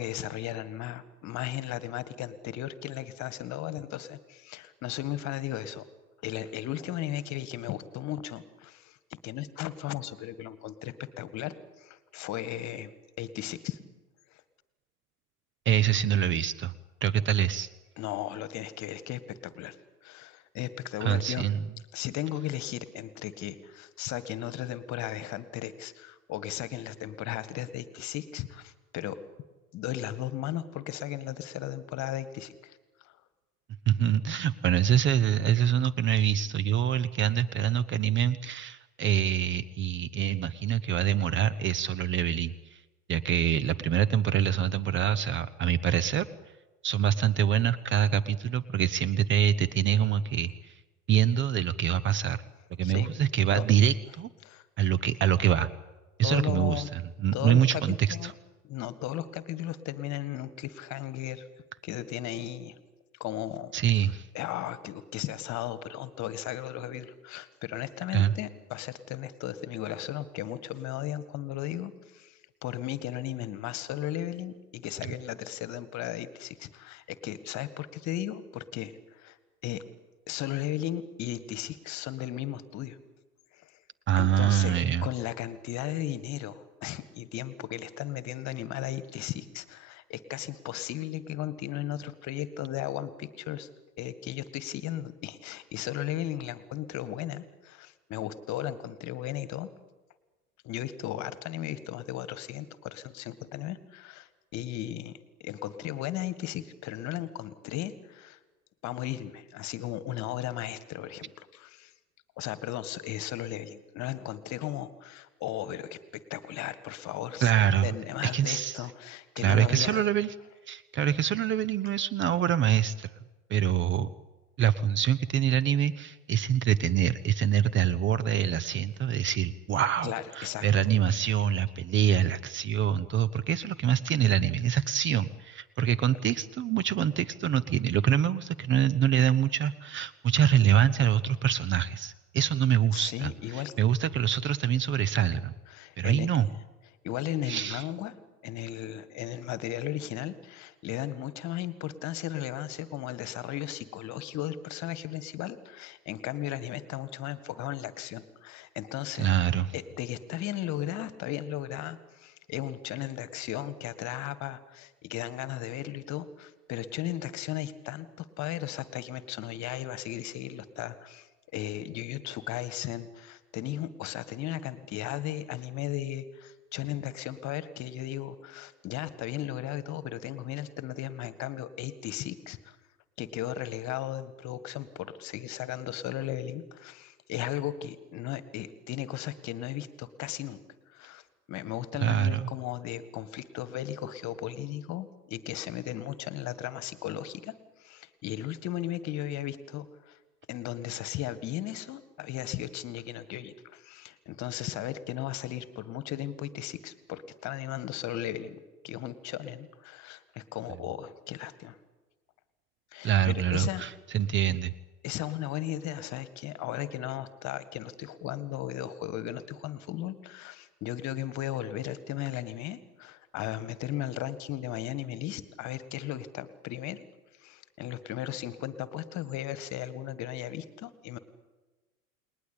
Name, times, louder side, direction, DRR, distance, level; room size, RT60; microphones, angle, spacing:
voice 1, 0.0-5.8 6.2-12.9 13.2-13.8 18.0-19.8 20.0-21.4 21.9-29.2 29.7-32.8 33.0-33.1 52.8-53.1 53.6-53.7 54.4-54.6 56.2-56.9 57.3-58.3 58.6-61.4 61.8-62.7 63.2-63.7 64.3-79.4 79.6-79.8 80.3-83.0 83.5-83.7 84.2-93.7 94.0-99.7 100.6-105.1 105.4-108.4 108.8-111.9 112.4-117.5 117.8-120.0 130.0-130.6 142.9-143.8 145.7-146.3 147.0-148.1 148.4-159.3 159.7-182.8 183.2-190.6 190.9-191.2 191.5-197.5 197.8-200.2 200.5-211.8 212.9-213.8 215.0-227.0 227.4-231.2, left 13 dB, 40° left, 15 dB, 1.8 m, -36 dB
voice 2, 15.7-16.7 17.0-17.7 21.0-21.6 33.9-42.8 43.1-46.3 46.8-50.7 51.1-52.4 52.8-54.3 54.8-55.7 56.2-58.3 63.7-64.3 68.1-68.3 84.1-85.1 117.4-117.9 118.2-118.9 119.4-120.3 120.7-123.1 123.5-124.1 124.6-145.5 146.0-146.5 147.5-147.8 159.2-159.7 192.0-192.5 213.0-214.7, right 10 dB, 25° right, 16 dB, 0.8 m, -25 dB
29.5 x 20.5 x 8.7 m, 1.2 s
figure-of-eight pair, 85°, 44 cm